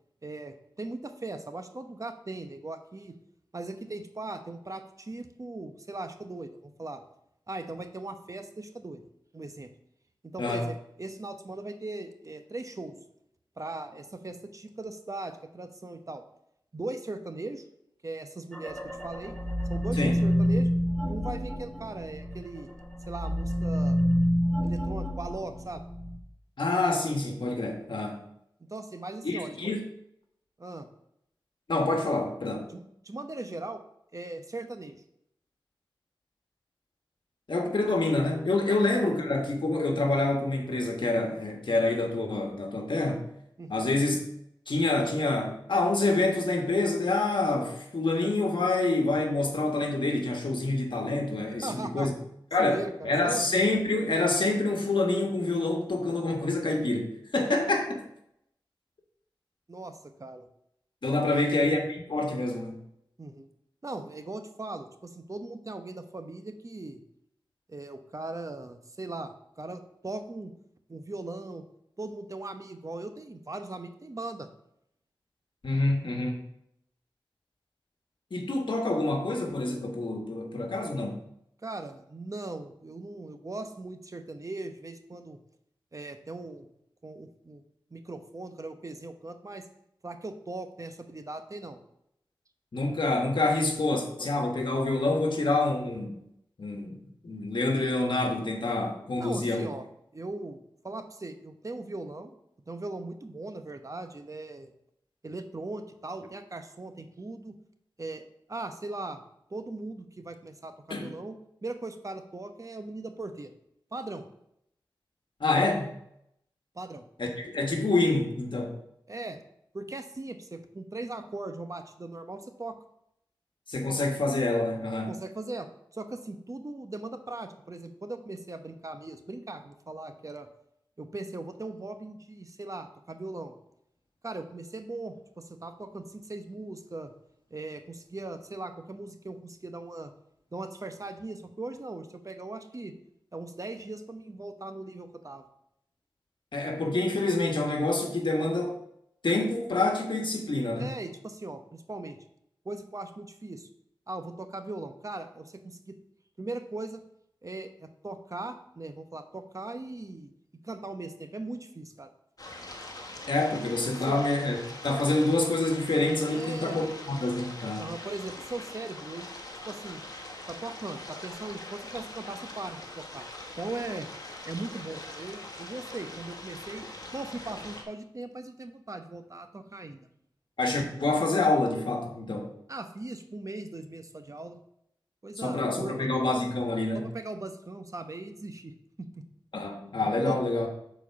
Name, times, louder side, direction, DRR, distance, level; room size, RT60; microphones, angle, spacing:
voice 1, 0.2-3.1 3.5-7.0 7.5-9.0 9.3-9.7 10.2-13.0 13.6-16.2 16.7-17.7 18.0-19.4 19.7-20.7 21.0-22.7 23.1-24.0 24.6-25.8 28.7-29.7 30.6-30.9 32.7-33.8 34.1-35.0 38.7-38.8 43.6-43.9 51.6-52.1 52.6-53.5 59.7-60.5 61.2-61.7 63.2-63.5 63.8-67.0 67.7-70.5 70.9-71.6 72.0-74.5 81.6-85.4 85.9-86.7 87.0-87.6 87.9-89.6 90.0-91.8 99.2-99.8 100.1-102.3 102.7-104.7 105.2-107.6 108.0-108.2 108.5-109.2 109.5-113.5 113.9-114.3 116.7-117.1 119.1-119.4 119.7-122.8 125.1-130.5 131.0-133.5 134.2-137.1 137.5-140.1 140.5-142.9 143.3-145.5 150.7-152.2 152.6-153.7 154.1-156.0 156.4-157.0 157.4-160.3 160.6-162.1 164.0-164.2 166.3-166.8 167.8-169.3 169.6-170.0 170.5-173.3 173.6-174.1 174.4-176.9 177.1-180.1 182.7-184.6 185.2-186.1 186.9-189.2 189.5-189.6 190.2-190.4, right 2 dB, 40° right, 7 dB, 0.9 m, -39 dB
sound 1, 18.5-22.4 22.8-26.2, equal, 10° left, 1.3 m, -28 dB
voice 2, 26.6-28.2 29.2-29.8 31.7-32.7 37.5-43.3 43.7-44.2 44.7-52.1 52.5-58.0 61.0-61.8 62.1-62.8 75.6-76.4 78.3-81.2 92.7-96.2 96.6-97.0 97.2-99.7 110.9-111.1 115.4-115.9 117.2-118.7 123.7-125.1 146.5-148.7 149.2-150.9 163.3-164.6 164.8-167.9 180.6-182.5 185.4-187.1 189.5-190.7, left 2 dB, 70° left, 2 dB, 1.4 m, -27 dB
sound 2, 162.4-177.8, left 2 dB, 45° left, 1.5 m, -43 dB
7.2 x 4.5 x 5.8 m, 0.76 s
cardioid pair, 50°, 9 cm